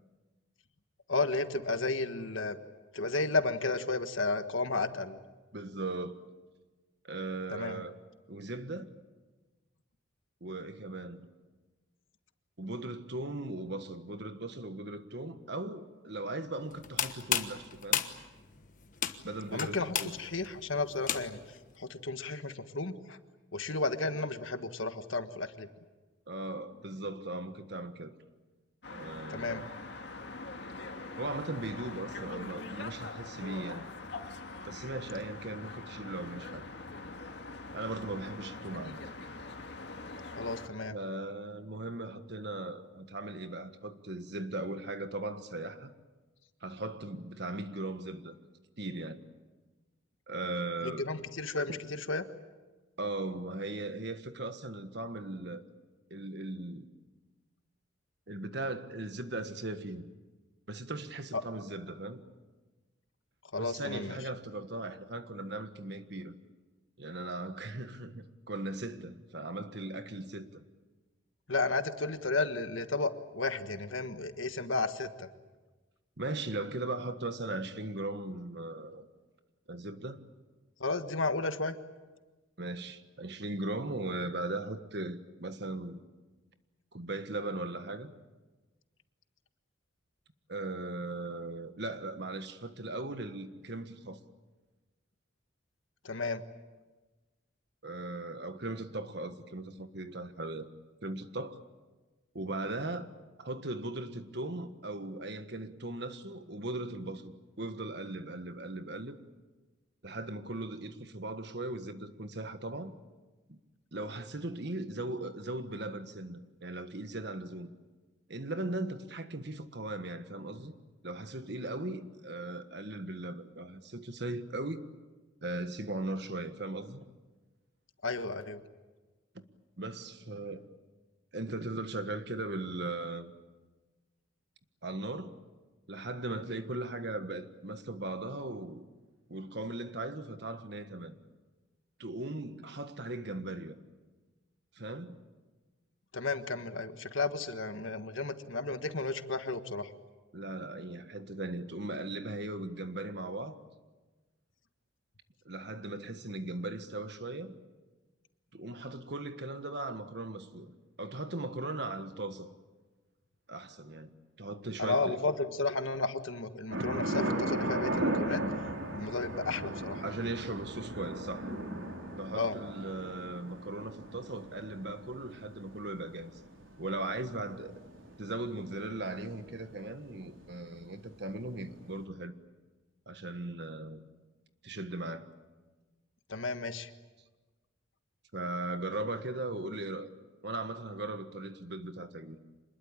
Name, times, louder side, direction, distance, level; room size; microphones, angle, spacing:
voice 1, 1.1-2.6 2.9-5.2 7.5-7.8 19.5-21.4 21.8-23.2 23.5-25.7 29.3-29.6 40.4-41.0 50.8-52.3 61.3-61.4 63.5-64.2 71.5-75.3 80.8-81.7 96.0-96.4 128.0-128.6 146.1-149.9 164.8-168.4 168.9-170.0 172.3-172.5 186.3-186.9, left 3 dB, 80° left, 1.5 m, -33 dB
voice 2, 5.5-6.2 7.0-7.9 8.3-8.9 10.4-11.3 12.6-18.0 19.2-20.1 26.3-28.1 28.9-29.7 31.2-33.9 34.7-36.7 37.7-39.0 40.9-45.9 46.6-48.3 48.8-49.2 50.3-51.0 53.0-55.6 56.1-56.9 58.3-60.1 60.7-62.2 63.6-66.3 67.0-70.6 76.2-79.1 79.7-80.2 82.6-86.0 86.9-88.1 90.5-94.2 97.8-100.7 101.0-101.6 102.3-103.1 103.4-109.2 110.0-112.9 113.5-113.6 113.9-117.7 118.3-120.7 121.0-124.9 125.4-127.0 129.3-129.4 129.8-130.7 131.3-133.3 134.8-135.3 135.9-138.8 139.3-141.1 142.0-143.8 144.7-145.2 150.3-153.6 155.4-157.5 158.5-162.5 163.5-165.2 170.0-171.5 172.2-176.3 176.8-177.7 178.2-182.3 183.1-184.0 184.6-185.3 188.3-190.1 190.4-192.4, right 2 dB, 55° right, 1.5 m, -38 dB
sound 1, 16.7-21.6, left 8 dB, 40° left, 1.2 m, -34 dB
sound 2, 28.8-40.7, left 3 dB, 55° left, 2.1 m, -43 dB
sound 3, 166.7-180.6 180.8-180.9 181.2-182.0, right 1 dB, 80° right, 4.3 m, -37 dB
26.5 x 21.0 x 8.9 m
head